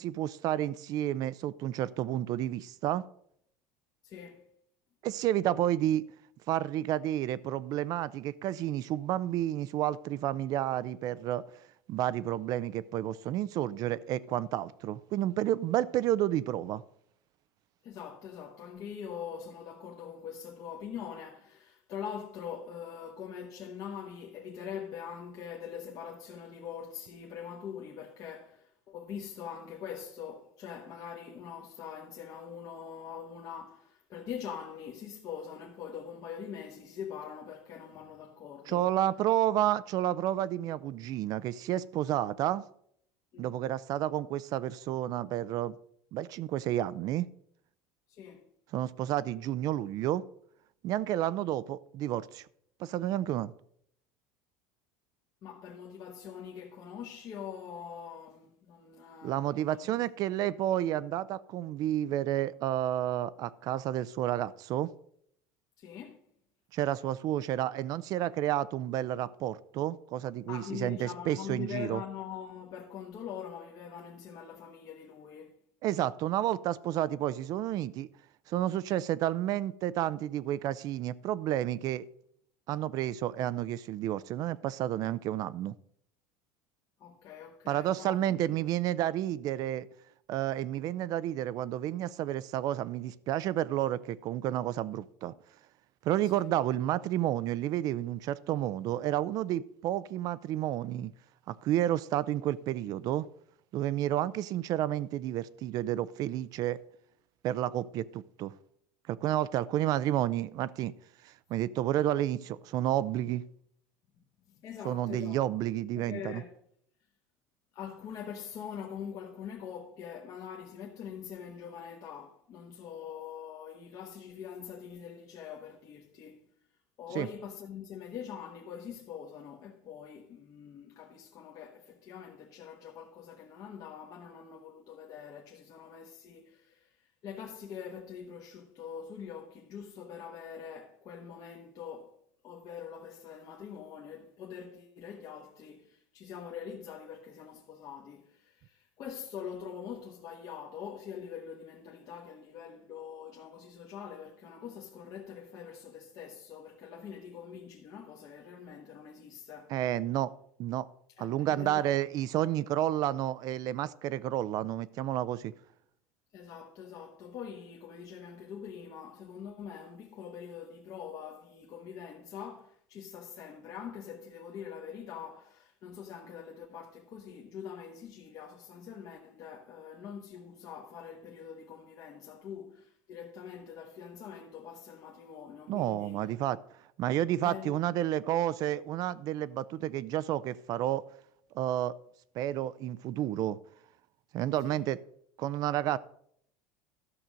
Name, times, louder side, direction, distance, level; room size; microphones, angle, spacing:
voice 1, 0.0-3.0 5.0-6.0 6.5-11.4 11.9-16.8 38.7-42.6 43.4-45.8 46.1-47.3 48.7-50.2 50.8-52.4 52.8-53.5 59.2-64.9 66.7-72.0 75.8-78.1 78.5-82.0 82.7-85.7 87.7-89.9 90.3-95.3 96.0-101.1 101.5-103.2 103.7-106.8 107.4-108.5 109.1-110.9 111.2-113.4 114.8-116.4 127.1-127.3 159.7-160.3 160.6-160.9 161.2-165.5 185.7-186.6 187.0-191.0 191.5-191.9 192.4-193.6 194.3-195.0 195.4-196.0, right 13 dB, 50° right, 0.5 m, -30 dB
voice 2, 4.0-4.4 17.8-38.9 43.3-43.5 48.1-48.4 55.4-60.0 65.8-66.2 70.5-75.6 87.0-88.4 96.3-96.5 114.5-115.4 116.0-116.5 117.7-126.5 127.0-136.9 137.2-142.1 142.4-159.8 161.2-162.0 166.3-186.2 187.4-188.0 194.6-194.8, left 8 dB, 50° left, 1.2 m, -44 dB
13.0 x 6.1 x 5.1 m
supercardioid pair, 115°, 8 cm